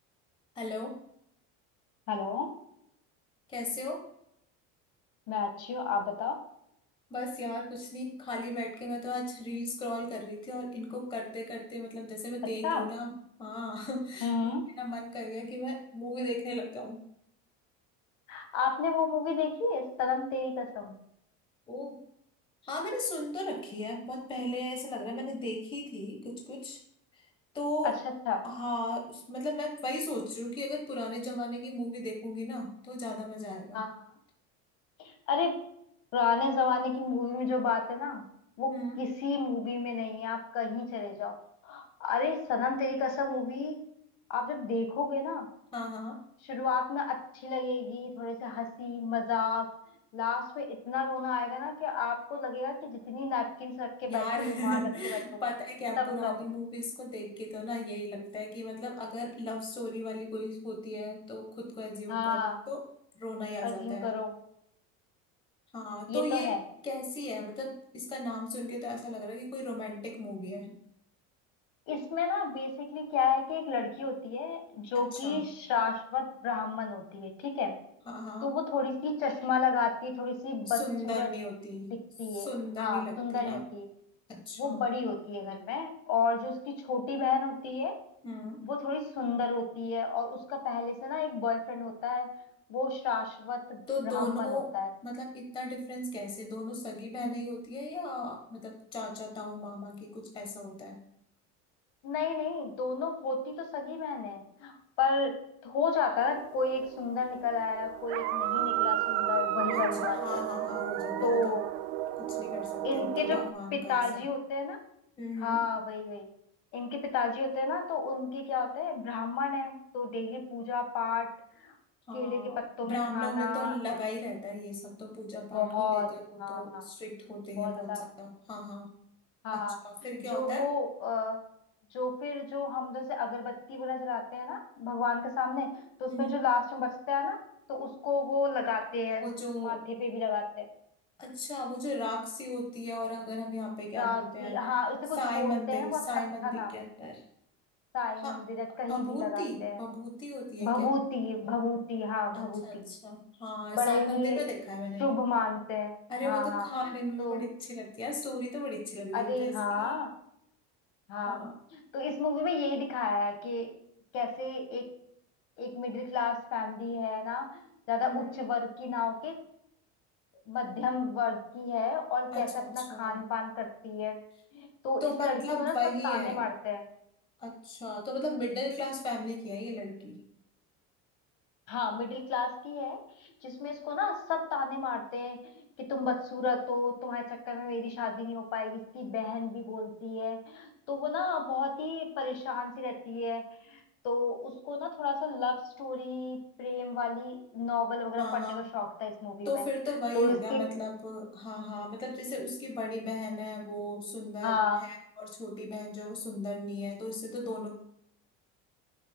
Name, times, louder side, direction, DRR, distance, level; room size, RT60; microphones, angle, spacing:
voice 1, 0.5-0.9 3.5-4.0 7.1-17.0 21.7-22.0 22.6-26.8 27.1-27.2 27.5-27.9 28.4-33.8 38.7-39.0 45.7-46.2 54.0-62.8 63.2-64.1 65.7-66.5 66.8-70.8 75.1-75.4 78.1-78.5 80.7-81.9 82.3-83.6 84.3-84.8 88.2-88.6 93.9-94.7 95.0-101.0 109.7-111.6 112.2-114.2 115.2-115.6 122.1-128.9 129.5-130.6 136.1-136.4 139.2-139.8 141.2-144.6 145.1-147.2 148.2-148.4 148.9-150.9 152.3-155.0 156.1-160.0 161.3-161.5 168.0-168.4 172.3-173.2 175.0-176.4 177.4-180.2 198.2-198.6 199.4-207.7, left 2 dB, 15° left, 2 dB, 1.1 m, -37 dB
voice 2, 2.1-2.5 5.3-6.4 12.6-12.9 14.2-14.6 18.3-20.9 27.8-27.9 28.2-28.4 33.7-34.1 35.0-35.6 36.1-38.3 38.6-38.7 39.0-41.3 41.6-43.8 44.3-45.5 46.5-49.7 50.1-55.2 56.0-56.3 62.1-62.6 63.6-64.3 66.1-66.6 71.9-77.7 78.4-81.3 82.2-82.5 82.8-83.8 84.6-87.9 88.6-92.3 92.7-94.9 102.0-105.3 105.6-110.4 111.2-111.6 112.8-113.4 113.7-114.8 115.4-116.3 116.7-121.3 121.6-121.7 122.1-123.7 125.5-126.1 126.4-126.8 127.6-128.0 129.4-129.8 130.3-131.4 131.9-137.4 137.7-139.2 139.5-140.7 143.9-146.0 146.4-146.7 147.9-149.8 150.6-152.9 153.7-154.4 155.0-155.9 156.2-156.7 157.2-157.4 159.1-160.1 161.1-161.4 161.7-163.7 164.1-164.9 165.6-167.6 167.9-169.3 170.5-174.2 174.5-175.8 176.0-176.8 181.7-199.6 200.1-200.6 204.4-204.8, left 5 dB, 60° left, 6 dB, 1.6 m, -32 dB
sound 1, 106.2-107.1 107.3-113.5, right 14 dB, 90° right, 0.6 m, -33 dB
10.5 x 6.5 x 2.2 m, 0.73 s
cardioid pair, 165°, 32 cm